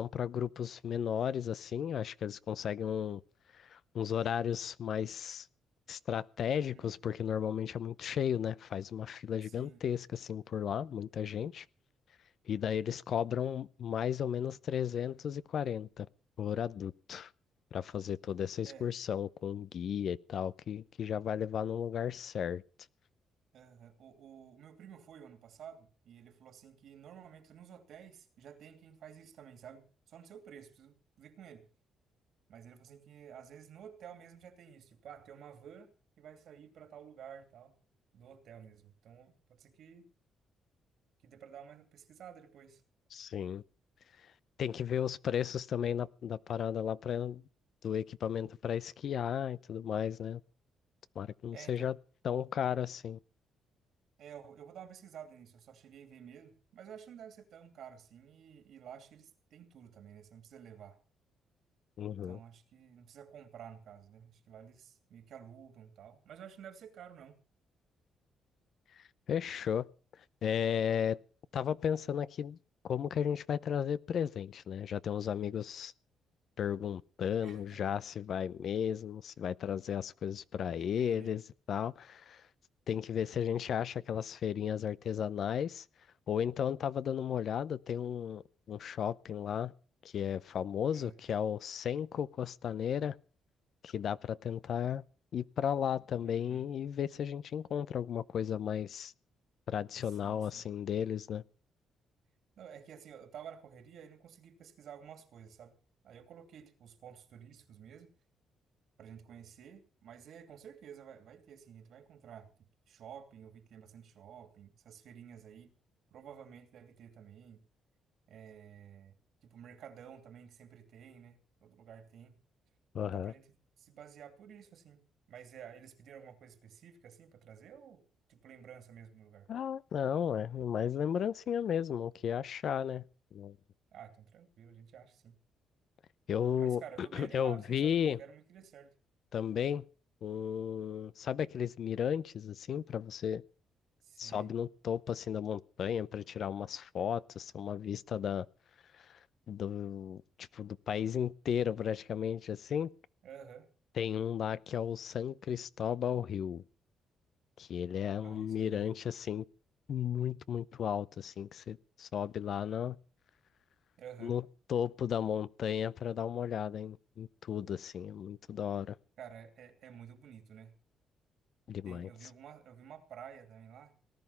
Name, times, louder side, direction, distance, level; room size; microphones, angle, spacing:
voice 1, 0.0-3.2 3.5-5.5 5.9-11.7 12.5-16.1 16.4-17.3 17.7-22.6 43.1-43.6 44.6-47.4 47.8-50.4 51.2-52.0 52.2-53.2 62.0-62.4 69.0-69.9 70.4-71.2 71.5-72.6 72.8-75.9 76.6-81.4 81.7-82.4 82.9-85.8 86.3-89.7 90.1-93.2 93.8-95.0 95.3-99.1 99.7-101.4 122.9-123.3 129.5-133.0 133.3-133.6 136.3-138.2 139.3-139.8 140.2-143.4 144.2-148.5 149.1-149.2 149.5-152.9 154.0-156.6 157.6-159.4 159.9-163.0 164.2-164.4 164.7-168.9 171.7-172.3, left 8 dB, 60° left, 0.6 m, -34 dB
voice 2, 6.5-6.9 9.4-9.8 18.6-18.9 23.5-31.7 32.5-35.9 36.2-37.7 38.1-40.1 41.2-42.8 51.5-51.9 54.2-61.0 62.3-67.4 77.4-77.8 80.7-81.3 90.9-91.2 96.2-96.7 100.0-100.6 102.6-105.8 106.0-108.1 109.0-112.5 112.9-115.7 116.1-117.6 118.3-119.1 119.4-122.4 123.0-123.5 123.8-125.0 125.3-128.0 128.3-129.5 133.9-135.4 136.6-138.9 144.0-144.5 153.2-153.7 158.2-159.0 164.0-164.4 169.2-170.8 171.8-174.0, right 8 dB, 70° right, 2.8 m, -52 dB
18.5 x 11.0 x 5.7 m
cardioid pair, 90°, 0 cm